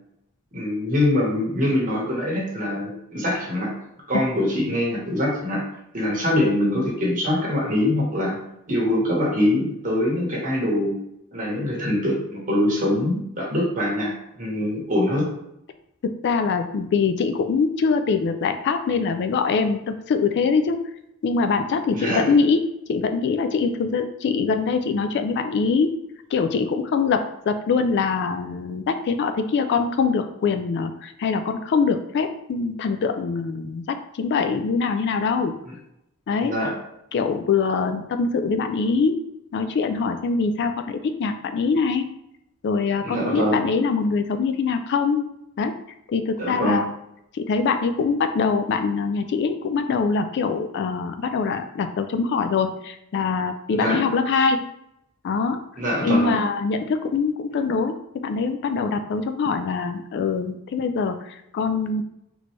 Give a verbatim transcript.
Ừm, nhưng mà như mình nói vừa nãy đấy là dắt chẳng hạn, con của chị nghe nhạc tự dắt chẳng hạn, thì làm sao để mình có thể kiểm soát các bạn ý hoặc là điều hướng các bạn ý tới những cái idol hay là những cái thần tượng mà có lối sống đạo đức và nhạc ừm, ổn hơn. Thực ra là vì chị cũng chưa tìm được giải pháp nên là mới gọi em tâm sự thế đấy chứ, nhưng mà bản chất thì chị vẫn Dạ. nghĩ chị vẫn nghĩ là chị thực sự chị gần đây chị nói chuyện với bạn ý, kiểu chị cũng không dập dập luôn là rách thế nọ thế kia, con không được quyền ờ, hay là con không được phép thần tượng ờ, rách chín bảy như nào như nào đâu. Đấy, Dạ. kiểu vừa tâm sự với bạn ý, nói chuyện hỏi xem vì sao con lại thích nhạc bạn ý này, rồi à, con có Dạ biết bạn vâng. ấy là một người sống như thế nào không. Đấy, thì thực Dạ ra vâng. là chị thấy bạn ấy cũng bắt đầu, bạn à, nhà chị ấy cũng bắt đầu là kiểu ờ, bắt đầu là đặt dấu chấm hỏi rồi, là vì bạn ấy Dạ. học lớp hai đó, Dạ nhưng vâng. mà nhận thức cũng cũng tương đối, thì bạn ấy bắt đầu đặt dấu chấm hỏi là ừ, thế bây giờ con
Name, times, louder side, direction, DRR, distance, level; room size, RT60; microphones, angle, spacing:
voice 1, 0.5-3.7 4.1-5.6 5.9-8.4 8.7-10.9 11.3-15.3 21.9-22.3 36.4-36.8 43.0-43.6 46.4-46.8 53.8-54.0 55.8-56.4, left 1 dB, 35° right, -4 dB, 1.4 m, -23 dB
voice 2, 16.0-20.8 21.2-22.6 22.9-26.0 26.3-35.5 36.3-36.6 37.1-39.2 39.5-42.1 42.6-45.2 45.6-45.7 46.1-46.8 47.3-54.6 55.2-55.6 56.0-62.0, left 5 dB, 50° left, 8 dB, 0.3 m, -23 dB
4.1 x 3.2 x 3.2 m, 0.82 s
head